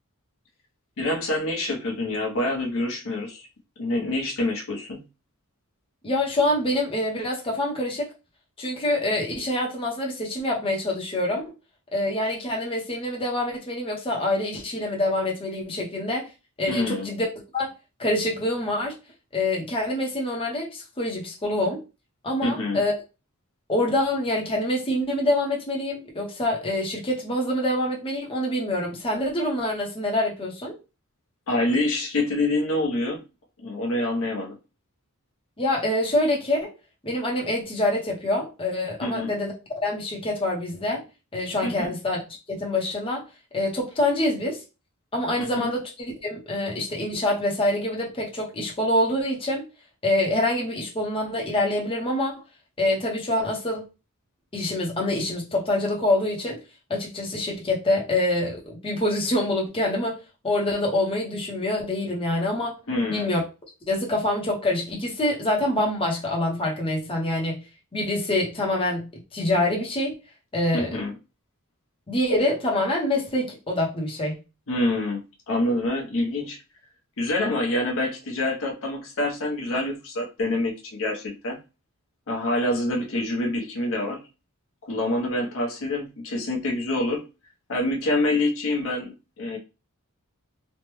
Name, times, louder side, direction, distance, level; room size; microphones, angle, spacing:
voice 1, 1.0-3.5 3.8-5.0 16.7-17.1 22.4-22.8 31.5-33.2 33.6-34.6 39.0-39.3 41.6-41.9 45.4-45.7 62.9-63.3 70.7-71.1 74.7-76.6 77.2-81.6 82.3-84.2 84.9-87.2 87.7-89.6, left 1 dB, 65° left, 0.8 m, -26 dB
voice 2, 6.0-8.1 8.6-11.4 11.9-16.3 16.6-17.3 17.5-17.7 18.0-18.9 19.3-21.8 22.2-22.9 23.7-30.8 35.6-36.7 37.0-39.5 39.8-41.0 41.3-42.2 42.5-43.2 43.5-44.6 45.1-49.6 50.0-52.3 52.8-53.9 54.5-56.6 56.9-60.2 60.4-62.8 63.1-63.4 63.9-67.6 67.9-70.1 70.5-71.0 72.1-74.4, left 1 dB, 25° left, 0.7 m, -25 dB
3.2 x 2.1 x 3.0 m
head